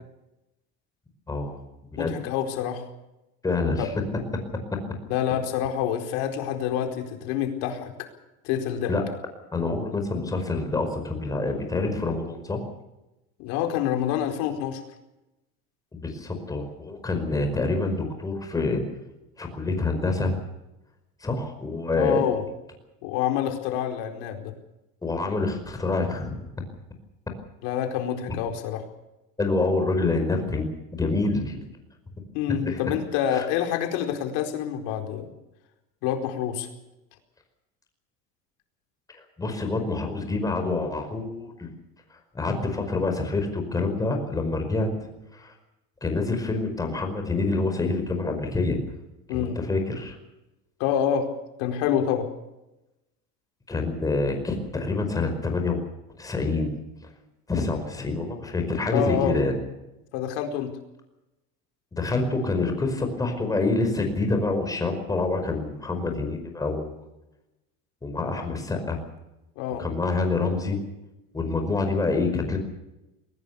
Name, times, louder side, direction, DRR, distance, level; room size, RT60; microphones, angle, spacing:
voice 1, 1.3-1.6 1.9-2.1 3.4-3.9 4.3-4.4 4.7-4.8 8.9-9.0 9.5-12.7 15.9-18.8 19.4-20.4 21.2-22.2 25.0-26.4 29.4-31.6 32.5-32.8 33.3-33.5 39.4-41.7 42.3-44.9 45.3-45.5 46.0-48.8 49.3-50.2 53.7-55.8 56.2-56.7 57.5-59.5 61.9-66.9 68.0-69.0 69.8-70.8 71.3-72.6, left 3 dB, 10° left, 5 dB, 5.1 m, -26 dB
voice 2, 2.0-2.8 3.8-3.9 5.1-8.1 8.4-8.9 13.4-14.8 21.9-22.5 23.0-24.5 27.6-28.9 32.3-35.3 36.0-36.7 49.3-49.6 50.8-51.3 51.6-52.3 58.9-59.4 60.1-60.7 69.6-69.8, left 9 dB, 75° left, 4 dB, 4.5 m, -27 dB
22.0 x 19.5 x 7.0 m, 0.95 s
cardioid pair, 155°, 30 cm